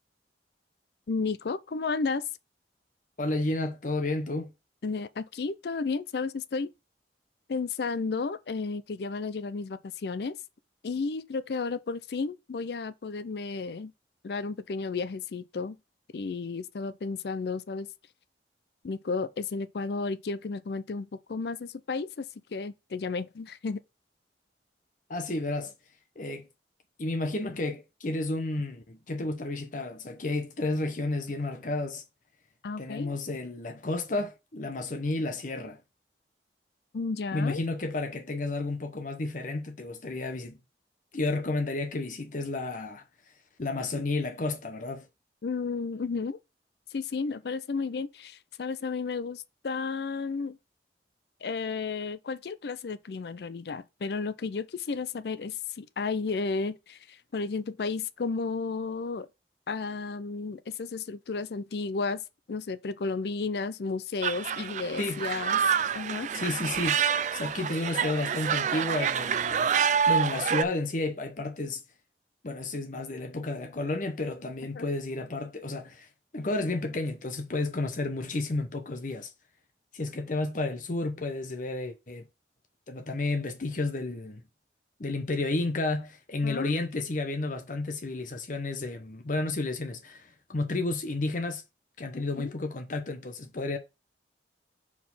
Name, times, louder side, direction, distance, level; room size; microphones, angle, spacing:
voice 1, 1.1-2.2 4.8-6.7 7.5-10.4 10.8-13.9 14.2-15.8 16.1-17.9 18.8-23.8 32.6-33.1 36.9-37.6 45.4-46.4 46.9-50.6 51.4-59.3 59.7-65.6 65.9-66.3 74.7-74.9 86.4-86.7 92.2-92.5, left 4 dB, 60° left, 0.4 m, -33 dB
voice 2, 3.2-4.5 25.1-25.7 26.2-26.5 27.0-32.0 32.8-35.8 37.3-40.6 41.1-43.0 43.6-45.1 65.0-65.2 66.3-67.0 67.3-69.7 70.1-71.8 72.4-76.1 76.3-79.3 79.9-82.2 82.9-84.4 85.0-91.6 92.0-93.8, left 2 dB, 45° left, 0.8 m, -31 dB
sound 1, 64.2-70.6, right 7 dB, 45° right, 0.3 m, -27 dB
4.8 x 4.1 x 5.5 m
head